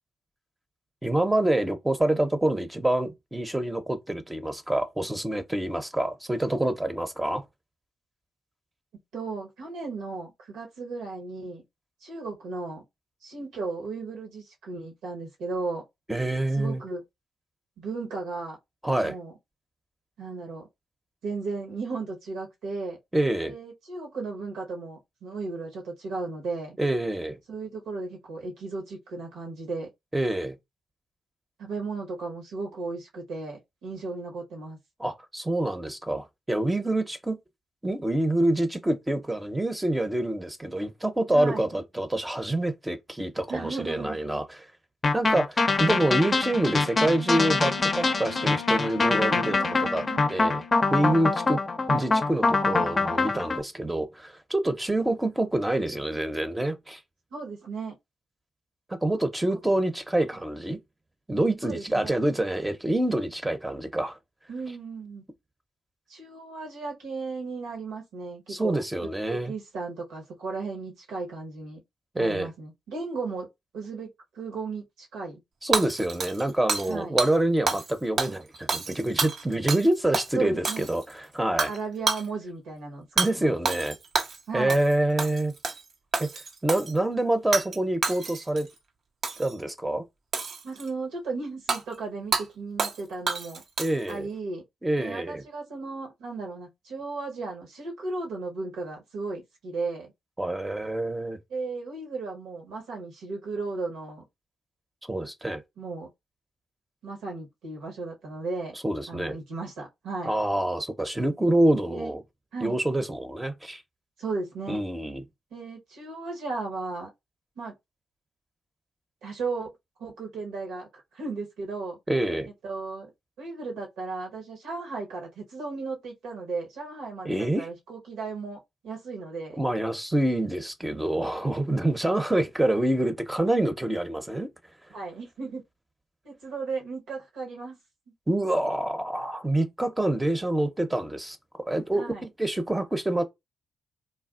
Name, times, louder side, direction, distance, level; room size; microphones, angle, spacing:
voice 1, 1.0-7.4 16.1-16.8 18.8-19.2 23.1-23.5 26.8-27.4 30.1-30.6 35.0-37.4 37.8-44.7 45.1-50.6 50.9-51.6 51.9-57.0 58.9-60.8 61.3-64.2 68.5-69.5 72.1-72.5 75.6-81.7 83.2-84.0 84.5-85.5 86.2-86.3 86.6-88.7 89.4-90.0 93.8-94.3 94.8-95.4 100.4-101.4 105.0-105.6 108.8-109.4 110.3-112.2 112.6-113.8 114.7-115.2 122.1-122.5 127.2-127.7 129.6-134.5 138.3-143.2, right 1 dB, 15° right, 0.7 m, -26 dB
voice 2, 9.1-11.6 12.0-12.8 13.2-15.8 16.5-17.0 17.8-18.6 19.0-19.3 20.2-20.7 21.2-23.0 23.4-26.8 27.5-29.9 31.6-34.8 41.3-41.8 43.5-44.2 47.8-48.0 49.4-50.3 57.3-57.9 61.6-62.2 64.5-65.2 66.1-71.8 72.2-73.5 73.7-74.1 74.3-75.4 76.9-77.1 80.3-80.9 81.7-83.5 84.5-84.8 90.6-93.6 94.1-94.6 95.0-100.1 101.5-104.2 105.8-106.1 107.0-108.7 109.1-110.3 111.9-112.1 112.5-112.8 114.2-114.8 115.5-117.1 117.6-117.7 119.2-119.7 120.0-120.9 121.1-122.0 122.6-123.1 123.4-129.6 134.9-135.6 136.2-137.8 141.9-142.2, right 3 dB, 75° right, 1.1 m, -35 dB
sound 1, 45.0-53.6, left 3 dB, 40° left, 0.5 m, -24 dB
Wind instrument woodwind instrument, 46.2-51.7, left 8 dB, 85° left, 0.3 m, -42 dB
Hammer / Shatter, 75.7-76.9 77.2-77.3 77.7-77.9 78.2-79.9 80.1-80.3 80.6-81.1 81.6-81.8 82.1-82.2 83.2-83.3 83.6-84.4 84.7-84.9 85.2-85.8 86.1-86.9 87.5-87.8 88.0-88.6 89.2-89.5 90.3-90.9 91.7-91.8 92.3-92.4 92.8-93.0 93.3-94.1, right 4 dB, 60° right, 0.6 m, -28 dB
3.3 x 2.3 x 2.4 m
hypercardioid pair, 40°, 0 cm